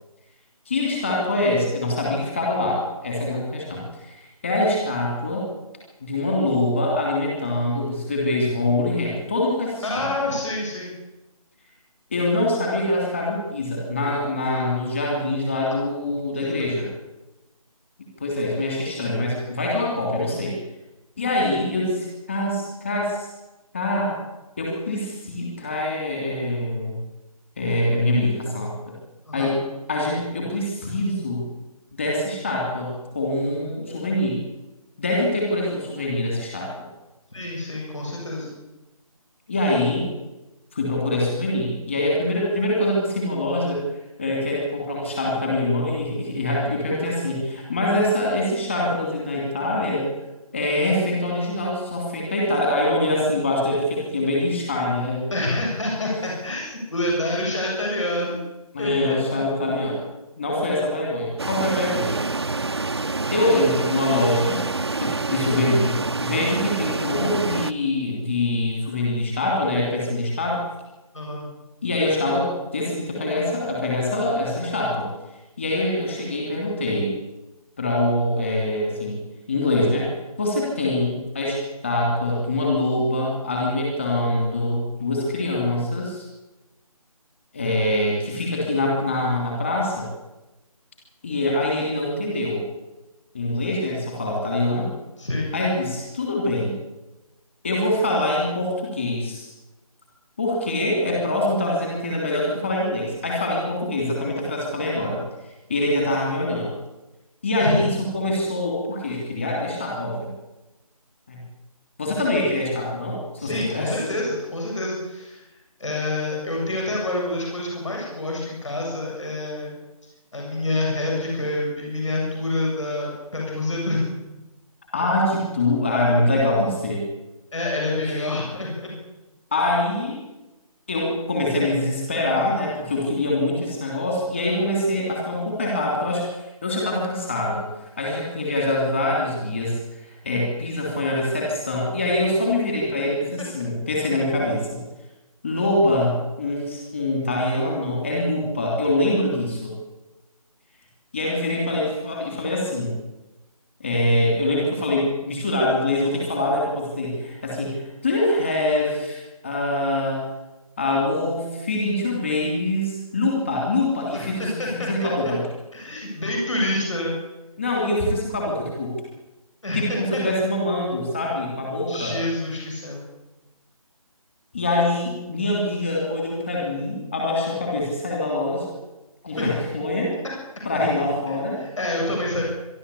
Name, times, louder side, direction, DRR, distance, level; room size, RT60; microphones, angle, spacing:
voice 1, 0.7-5.4 6.0-10.1 12.1-16.9 18.2-20.6 21.2-23.2 23.7-24.2 24.6-27.0 27.6-28.7 29.3-29.6 29.9-31.4 31.9-34.4 35.0-36.7 39.5-40.1 40.7-43.8 44.2-50.1 50.5-55.3 56.0-56.2 58.7-60.0 60.4-62.2 63.3-64.6 65.0-70.6 71.8-72.5 72.7-75.1 75.6-77.2 77.8-79.2 79.5-80.1 80.4-86.2 87.5-90.1 91.2-92.6 93.3-94.9 95.5-96.8 97.6-99.5 100.4-105.2 105.7-106.7 107.4-110.3 111.3-111.4 112.0-113.9 124.9-127.0 129.5-130.2 130.9-137.6 138.0-140.0 140.2-144.8 145.4-149.7 151.1-152.9 153.8-160.2 160.8-165.4 167.6-168.9 169.7-172.1 174.5-178.7 179.2-180.2 180.6-181.6, left 1 dB, 20° left, -1 dB, 3.1 m, -24 dB
voice 2, 9.8-10.9 16.3-16.5 29.3-29.6 37.3-38.5 55.3-58.4 58.8-59.4 71.1-71.5 95.2-95.6 107.5-107.8 113.4-115.4 115.8-119.7 120.3-124.0 127.5-128.9 164.1-165.1 165.7-167.1 169.6-170.2 171.9-173.0 179.3-179.5 181.6-182.4, left 2 dB, 55° left, -1 dB, 7.5 m, -27 dB
sound 1, 61.4-67.7, right 3 dB, 45° right, 0.7 m, -27 dB
26.0 x 12.0 x 8.5 m, 1.0 s
figure-of-eight pair, 180°, 19 cm